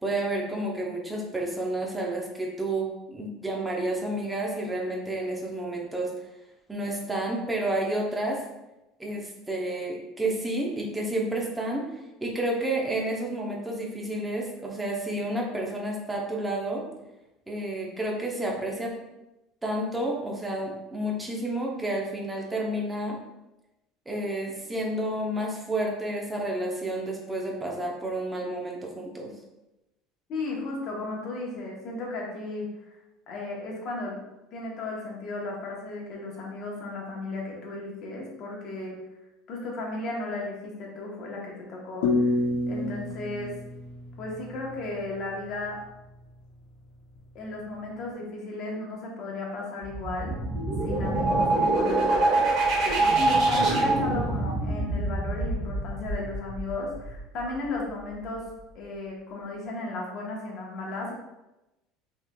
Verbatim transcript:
puede haber como que muchas personas a las que tú llamarías amigas y realmente en esos momentos no están, pero hay otras este, que sí y que siempre están. Y creo que en esos momentos difíciles, o sea, si una persona está a tu lado, eh, creo que se aprecia tanto, o sea, muchísimo, que al final termina eh, siendo más fuerte esa relación después de pasar por un mal momento juntos. Sí, justo como tú dices, siento que aquí eh, es cuando tiene todo el sentido la frase de que los amigos son la familia que tú eliges, porque pues tu familia no la elegiste tú, fue la que te tocó. Entonces, pues sí creo que la vida en los momentos difíciles no se podría pasar igual sin amigos que con familia. Y también pensando como en el valor y la importancia de los amigos, también en los momentos, eh, como dicen, en las buenas y en las malas,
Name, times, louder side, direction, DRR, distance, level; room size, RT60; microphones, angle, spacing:
voice 1, 0.0-6.1 6.7-8.4 9.0-11.9 12.2-16.8 17.5-18.9 19.6-23.2 24.1-29.3, right 1 dB, 5° right, -2 dB, 0.6 m, -30 dB
voice 2, 30.3-32.7 33.3-34.2 34.5-38.9 39.5-42.3 42.7-43.5 44.2-45.8 47.3-50.3 50.8-52.5 53.2-58.4 58.7-61.1, left 2 dB, 40° left, -1 dB, 0.9 m, -35 dB
sound 1, 42.0-45.0, left 2 dB, 80° left, 0.6 m, -28 dB
sound 2, 49.8-57.4, right 2 dB, 40° right, 1.3 m, -25 dB
5.2 x 3.1 x 2.2 m, 0.97 s
cardioid pair, 175°, 0 cm